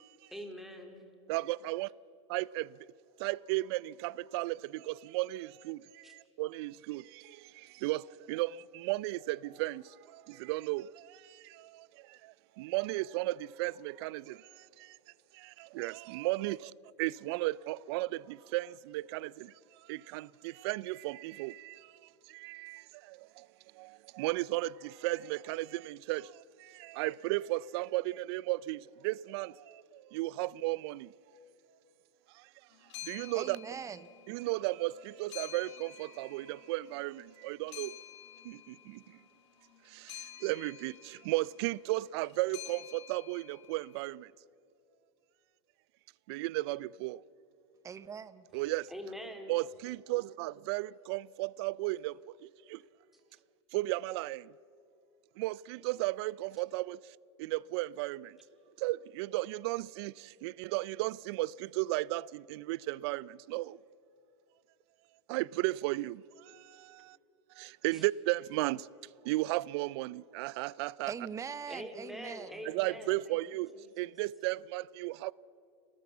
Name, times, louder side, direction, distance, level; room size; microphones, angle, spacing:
voice 1, 0.3-1.0 6.0-6.1 48.9-49.5 52.8-52.9 53.1-53.4 67.9-68.1 71.7-74.1, equal, ahead, 2.9 m, -45 dB
voice 2, 1.3-1.9 2.3-2.6 3.2-4.6 5.1-5.8 6.4-7.0 7.8-8.0 8.3-8.5 8.8-9.8 10.5-10.8 12.7-13.3 13.6-13.7 14.0-14.2 15.8-16.6 17.0-18.1 18.5-18.7 18.9-19.0 20.1-20.2 20.6-21.5 24.2-24.7 25.0-26.2 27.0-28.0 28.3-28.8 29.0-29.5 30.1-31.0 33.1-33.6 34.3-34.9 35.2-35.9 36.2-37.1 37.5-37.9 40.4-40.9 41.3-43.4 43.7-44.1 46.3-47.2 48.5-48.8 49.5-52.1 53.7-54.4 55.4-55.5 55.8-57.0 57.5-58.2 58.8-60.1 60.4-61.5 61.8-62.2 62.7-63.2 63.5-63.6 65.3-66.1 67.8-68.8 69.3-71.1 72.7-73.7 74.0-75.3, right 19 dB, 55° right, 0.4 m, -33 dB
sound 1, 32.7-34.4 34.7-37.0 37.4-43.9, left 12 dB, 65° left, 1.7 m, -50 dB
voice 3, 33.3-34.1 47.8-48.5 71.1-72.5, right 7 dB, 20° right, 0.7 m, -41 dB
29.5 x 13.5 x 7.2 m
hypercardioid pair, 115°, 16 cm